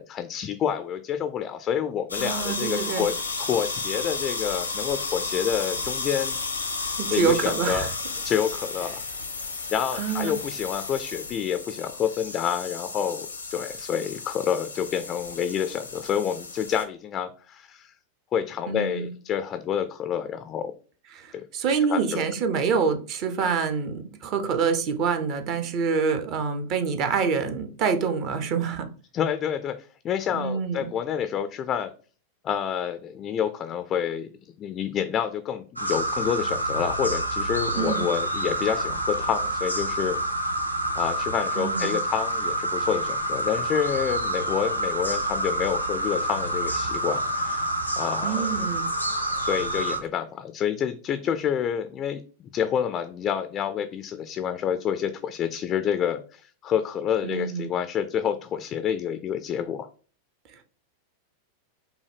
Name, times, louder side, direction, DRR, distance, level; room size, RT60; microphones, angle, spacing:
voice 1, 0.0-6.4 7.1-7.9 8.2-9.0 9.7-17.9 18.3-20.7 21.3-21.4 21.9-22.2 29.1-31.9 32.4-40.2 41.0-47.7 48.0-48.7 49.4-59.9, left 8 dB, 30° left, 9 dB, 0.3 m, -28 dB
sound 1, 2.1-16.8, left 4 dB, 80° left, 0.6 m, -33 dB
voice 2, 2.2-3.1 7.0-7.9 10.0-10.3 18.7-19.1 21.1-28.9 30.3-30.9 37.8-38.1 41.6-42.0 48.2-48.9 57.2-57.7, right 6 dB, 40° right, 7 dB, 0.6 m, -26 dB
sound 2, 35.8-50.0, right 1 dB, 90° right, 0.5 m, -27 dB
5.6 x 2.1 x 3.4 m, 0.39 s
figure-of-eight pair, 90°, 0 cm